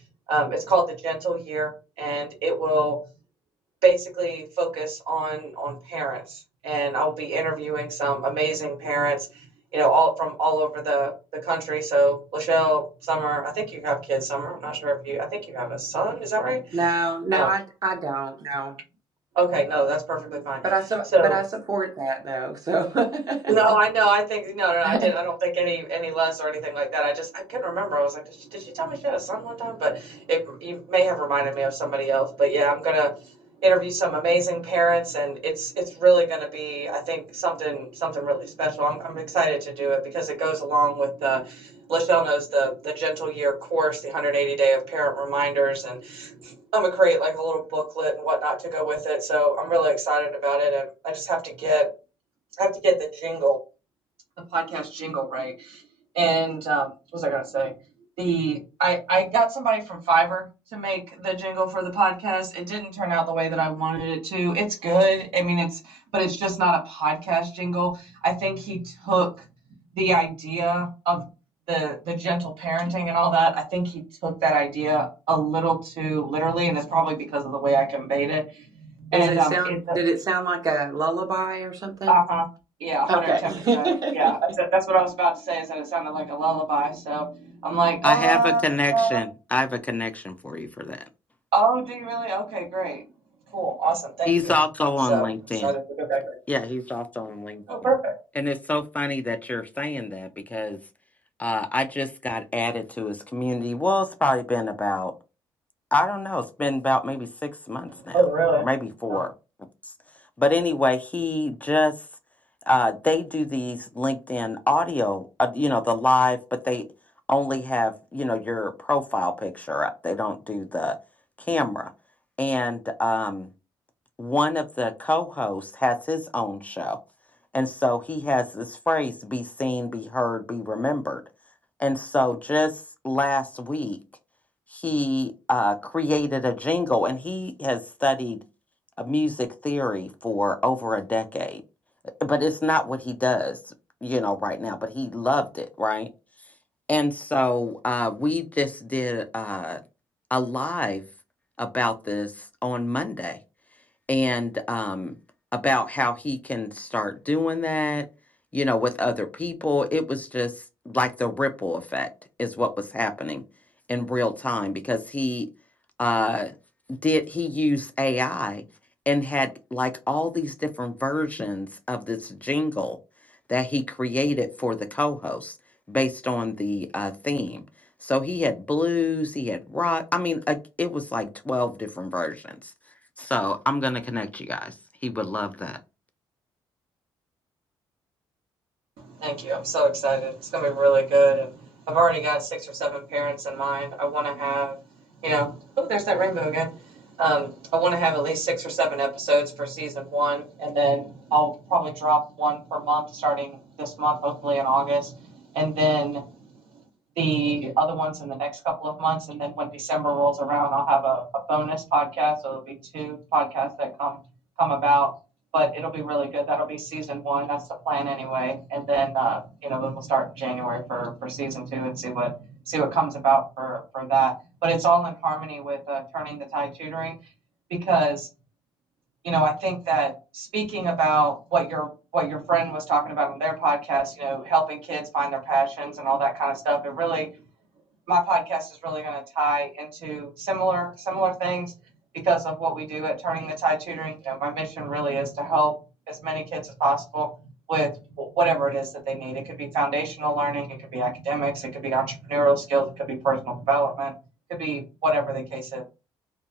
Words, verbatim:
Um, it's called The Gentle Year, and it will basically focus on on parents. And I'll be interviewing some amazing parents, you know, all from all over the the country. So Lachelle, Summer, I think you have kids, Summer. I'm not sure if you. I think you have a son. Is that right? No, no, um, I I don't. No. Okay, no, that's perfectly fine. But I so, so but I support that though. So no, I know. I think no, no, no I didn't. I don't think any any less or anything like that. I just I couldn't remember. I was like, did she, did she tell me she had a son one time? But it you may have reminded me of somebody else. But yeah, I'm gonna interview some amazing parents, and it's it's really gonna be, I think, something something really special. I'm I'm excited to do it because it goes along with the. Lachelle knows the the Gentle Year course, the one hundred eighty day of parent reminders, and I'm gonna create like a little booklet and whatnot to go with it. So I'm really excited about it, and I just have to get I have to get the jingle, the podcast jingle right. And um, what was I gonna say? The I I got somebody from Fiverr to make the jingle for the podcast. It didn't turn out the way that I wanted it to. It's good. I mean, it's but it's just not a podcast jingle. I think he took the idea of the the gentle parenting and all that. I think he took that idea a little too literally, and it's probably because of the way I conveyed it. And it um, sound, it, did it sound like a lullaby or something? Uh-huh. Yeah, one hundred ten percent. Okay. Yeah, that's, that's what I was about to say, is that it sounded like a lullaby. So I'm like, I have uh, a connection. Uh, I have a connection for you for that. Oh, do you really? Okay, great. Cool. Awesome. Thank he's you. also on so, LinkedIn. So yeah, he's also on LinkedIn. Oh, perfect. And it's so funny that you're saying that because Uh, I just got added to his community. Well, it's probably been about, I don't know, it's been about maybe six months now. Oh, really? Or maybe four. But anyway, he just, uh, they do these LinkedIn audio, uh, you know, the live, but they only have, you know, your profile picture up. They don't do the camera. And um, one of the co-hosts has his own show. And so he has this phrase, be seen, be heard, be remembered. And so just last week, he uh, created a jingle, and he has studied a music theory for over a decade. But it's not what he does, you know, right now, but he loved it, right? And so uh, we just did uh, a live about this on Monday. And um about how he can start doing that, you know, with other people. It was just like the ripple effect is what was happening in real time because he uh, did, he used A I and had like all these different versions of this jingle that he created for the co-host based on the uh, theme. So he had blues, he had rock. I mean, uh, it was like twelve different versions. So I'm going to connect you guys. He would love that. Thank you. I'm so excited. It's going to be really good. And I've already got six or seven parents in mind. I want to have, you know, oh, there's that rainbow again. Um, I want to have at least six or seven episodes for season one. And then I'll probably drop one per month starting this month, hopefully in August. And then the other ones in the next couple of months. And then when December rolls around, I'll have a, a bonus podcast. So it'll be two podcasts that come come about, but it'll be really good. That'll be season one. That's the plan anyway. And then, uh, you know, then we'll start in January for, for season two and see what see what comes about for, for that. But it's all in harmony with uh, Turning the Tide Tutoring because, you know, I think that speaking about what your what your friend was talking about on their podcast, you know, helping kids find their passions and all that kind of stuff, it really, my podcast is really going to tie into similar similar things. Because of what we do at Turning the Tide Tutoring. You know, my mission really is to help as many kids as possible with whatever it is that they need. It could be foundational learning, it could be academics, it could be entrepreneurial skills, it could be personal development, it could be whatever the case is.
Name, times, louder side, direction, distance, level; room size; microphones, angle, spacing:
voice 1, 0.3-1.7 2.0-3.0 3.8-9.3 9.7-11.1 11.4-16.8 17.3-17.5 19.3-20.6 21.1-21.4 23.5-33.1 33.6-51.9 52.6-53.6 54.5-55.8 56.1-57.7 58.2-69.3 69.9-71.2 71.7-78.6 79.0-80.0 82.1-82.4 82.8-87.3 87.6-88.6 88.9-89.2 91.5-93.0 93.5-94.3 95.1-95.2 95.6-95.8 96.1-96.4 97.7-98.1 108.1-108.6 109.1-109.2 189.2-191.5 191.9-194.7 195.2-205.1 205.5-206.2 207.2-211.2 211.5-212.6 212.9-214.2 214.6-215.1 215.5-217.6 217.8-222.4 222.7-224.3 224.6-227.1 227.7-228.3 229.2-237.3 238.1-241.7 242.2-245.7 246.1-247.3 247.7-247.9 248.2-254.1 254.6-255.8, right 3 dB, 85° right, 1.0 m, -24 dB
voice 2, 16.7-18.7 20.6-23.6 24.8-25.1 79.1-82.2 83.1-84.3, right 3 dB, 40° right, 0.8 m, -25 dB
voice 3, 88.0-91.0 94.3-95.7 96.5-97.6 98.4-100.8 101.4-105.1 105.9-108.2 108.6-109.3 109.8-109.9 110.4-111.9 112.7-116.9 117.3-121.0 121.4-121.9 122.4-123.5 124.2-127.0 127.5-131.2 131.8-134.0 134.7-138.4 139.0-141.6 142.0-143.7 144.0-146.1 146.9-149.8 150.3-151.0 151.6-153.4 154.1-155.2 155.5-158.1 158.5-162.1 162.4-163.4 163.9-165.5 166.0-166.5 166.9-168.6 169.1-173.0 173.5-175.6 175.9-177.6 178.0-182.7 183.2-185.8, left 2 dB, 15° left, 0.3 m, -26 dB
2.6 x 2.2 x 2.5 m
cardioid pair, 90°, 9 cm